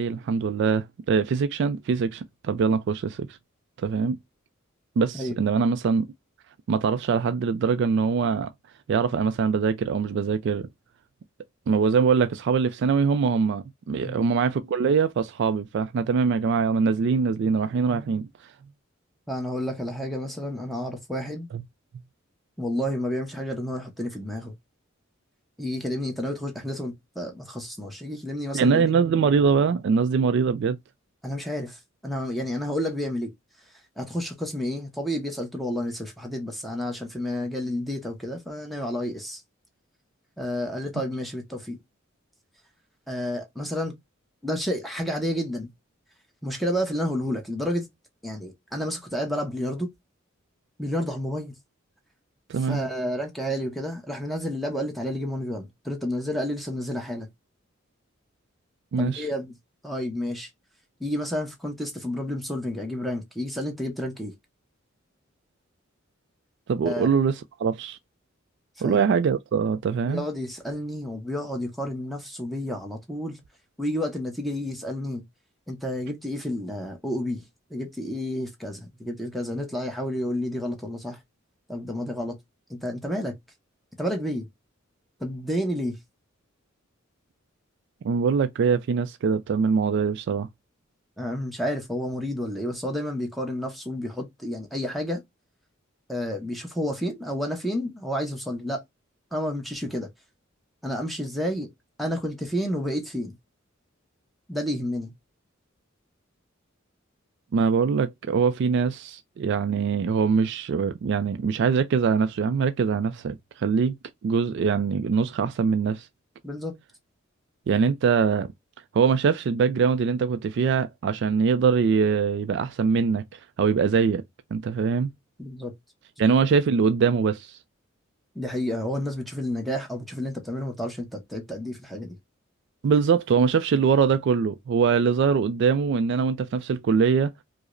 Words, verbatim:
الحمد لله. آه، في سيكشن في سيكشن طب يلا نخش السيكشن، انت فاهم. بس ايوه. انما انا مثلا ما تعرفش على حد للدرجه ان هو يعرف انا مثلا بذاكر او مش بذاكر. ما هو زي ما بقول لك، اصحابي اللي في ثانوي هم هم هم معايا في الكليه، فاصحابي فاحنا تمام يا جماعه، يلا نازلين نازلين، رايحين رايحين. انا اقول لك على حاجه، مثلا انا اعرف واحد والله ما بيعملش حاجه غير ان هو يحطني في دماغه. يجي يكلمني انت ناوي تخش، احنا لسه ما ما تخصصناش، يجي يكلمني مثلا يعني يقول لي الناس دي مريضه بقى، الناس دي مريضه بجد. انا مش عارف، انا يعني انا هقول لك بيعمل ايه. هتخش قسم ايه؟ طبيعي بيسأل، قلت له والله لسه مش محدد، بس انا عشان في مجال الديتا وكده فناوي على اي اس. آه قال لي طيب ماشي بالتوفيق. آه مثلا ده شيء حاجه عاديه جدا. المشكله بقى في اللي انا هقوله لك لدرجه، يعني انا مثلا كنت قاعد بلعب بلياردو، بلياردو على الموبايل، تمام. فرانك عالي وكده، راح منزل اللعبه وقال لي تعالى لي جيم واحد في واحد. قلت له انت منزلها؟ قال لي لسه منزلها حالا. طب ليه ماشي. يا ابني؟ طيب ماشي. يجي مثلا في كونتيست في بروبلم سولفنج اجيب رانك، يجي يسالني انت جبت رانك ايه؟ طب آه قول له لسه ما اعرفش، قول له اي حاجه يا اسطى، انت فاهم. فبيقعد يسالني وبيقعد يقارن نفسه بيا على طول. ويجي وقت النتيجه يجي يسالني انت جبت ايه في الاو او بي، انت جبت ايه في كذا، انت جبت ايه في كذا، نطلع يحاول يقول لي دي غلط ولا صح. طب ده ما دي غلط. انت انت مالك؟ انت مالك بيا؟ طب بتضايقني ليه؟ أنا بقول لك هي في ناس كده بتعمل المواضيع دي بصراحه. أنا مش عارف هو مريض ولا ايه، بس هو دايما بيقارن نفسه، بيحط يعني اي حاجه. آه بيشوف هو فين او انا فين، هو عايز يوصل لي. لا، انا ما بمشيش كده. انا امشي ازاي؟ انا كنت فين وبقيت فين، ده اللي يهمني. ما بقول لك هو في ناس يعني هو مش يعني مش عايز يركز على نفسه، يا عم ركز على نفسك، خليك جزء يعني نسخة أحسن من نفسك. بالظبط. يعني أنت، هو ما شافش الباك جراوند اللي أنت كنت فيها عشان يقدر ي- يبقى أحسن منك أو يبقى زيك، أنت فاهم. بالظبط. يعني هو شايف اللي قدامه بس. دي حقيقة، هو الناس بتشوف النجاح او بتشوف اللي انت بتعمله، ما بتعرفش انت تعبت قد ايه في الحاجة دي. بالظبط، هو ما شافش اللي ورا ده كله، هو اللي ظاهر قدامه إن أنا وأنت في نفس الكلية،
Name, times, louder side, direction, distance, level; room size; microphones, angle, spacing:
voice 1, 0.0-3.3 3.8-4.2 5.0-6.1 6.7-8.5 8.9-10.7 11.7-18.3 28.5-30.8 52.5-52.8 58.9-59.3 66.7-68.0 68.8-70.2 88.0-90.5 107.5-114.0 114.2-116.1 117.7-118.5 118.9-124.2 124.5-125.1 126.2-127.6 132.8-137.3, right 5 dB, 60° right, 0.3 m, -23 dB
voice 2, 19.3-21.5 22.6-24.5 25.6-28.8 31.2-33.3 34.0-39.4 40.4-41.8 43.1-43.9 44.4-45.7 46.4-47.9 48.2-49.9 50.8-51.5 52.7-57.3 59.0-59.5 59.8-60.5 61.0-64.3 66.8-67.1 68.8-69.0 70.0-73.4 73.8-75.2 75.7-77.4 77.7-81.2 81.7-82.4 82.7-83.3 84.0-84.5 85.2-86.0 91.2-95.2 96.1-98.8 99.3-100.1 100.8-101.7 102.0-103.3 104.5-105.1 116.4-116.7 125.4-125.7 126.2-126.3 128.3-132.2, equal, ahead, 0.7 m, -30 dB
4.8 x 2.0 x 2.4 m
head